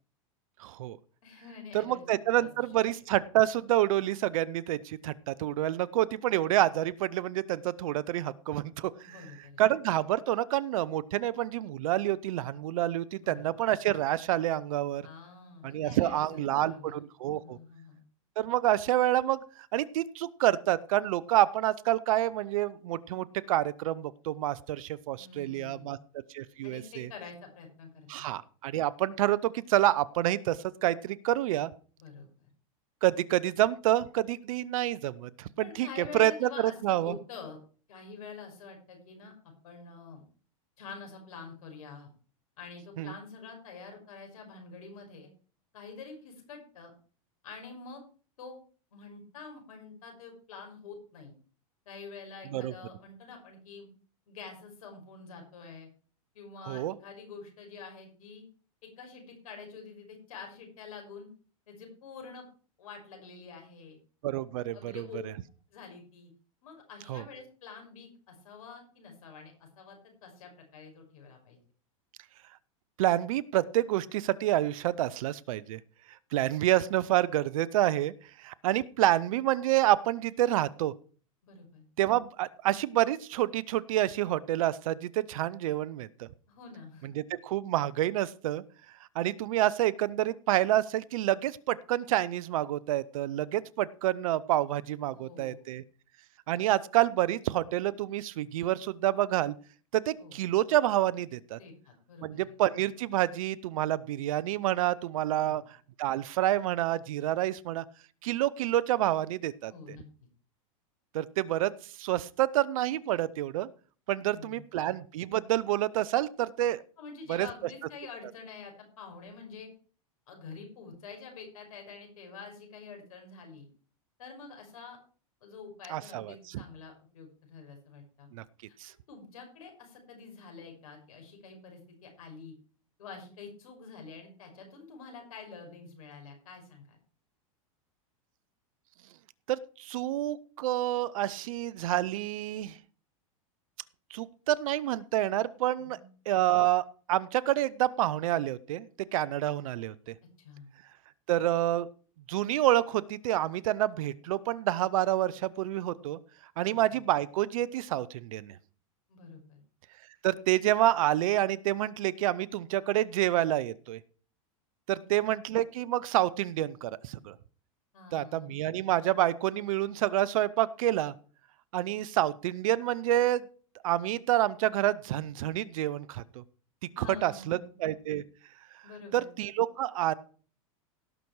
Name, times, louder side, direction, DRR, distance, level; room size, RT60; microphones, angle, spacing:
voice 1, 0.6-1.0 1.7-9.2 9.6-15.1 15.6-17.6 18.4-19.4 19.7-26.0 26.3-27.1 28.1-31.7 33.0-37.2 43.0-43.1 52.5-52.7 56.7-56.9 64.2-65.3 67.1-67.2 73.0-75.8 76.3-78.1 78.4-80.9 82.0-86.3 87.0-88.6 89.1-95.8 96.5-99.5 99.9-101.6 102.2-105.6 106.0-107.8 108.2-110.0 111.1-111.7 112.0-113.7 114.1-116.8 117.3-117.5 125.9-126.6 128.3-128.4 128.8-128.9 139.5-142.8 144.1-146.0 146.3-150.1 151.3-151.9 152.3-156.2 156.6-158.6 160.2-164.0 164.9-167.4 168.1-171.1 171.7-173.4 173.8-176.4 177.0-178.2 179.1-180.1, right 14 dB, 70° right, 19 dB, 0.8 m, -28 dB
voice 2, 1.2-2.5 9.0-9.6 13.2-13.5 15.0-17.0 17.3-18.0 25.1-26.0 26.6-28.3 32.0-32.3 35.6-37.6 37.9-39.3 39.6-40.2 40.8-42.1 42.6-45.3 45.7-46.9 47.4-48.0 48.4-48.6 48.9-51.3 51.9-53.9 54.3-55.9 56.3-58.4 58.8-61.3 61.7-62.5 62.8-64.0 64.7-65.2 65.7-66.3 66.6-71.6 81.4-81.9 86.5-87.1 95.1-95.7 100.2-100.4 101.6-102.5 105.4-105.7 109.7-110.0 114.2-114.6 117.0-119.7 120.3-123.7 124.2-125.0 125.4-128.3 128.7-128.8 129.1-132.5 133.0-137.0 145.8-146.1 150.4-150.7 156.6-156.8 159.1-159.6 164.9-165.1 167.9-168.6 177.0-178.1 178.8-179.3, left 5 dB, 80° left, 3 dB, 5.8 m, -47 dB
17.5 x 6.1 x 4.8 m, 0.40 s
hypercardioid pair, 115°, 18 cm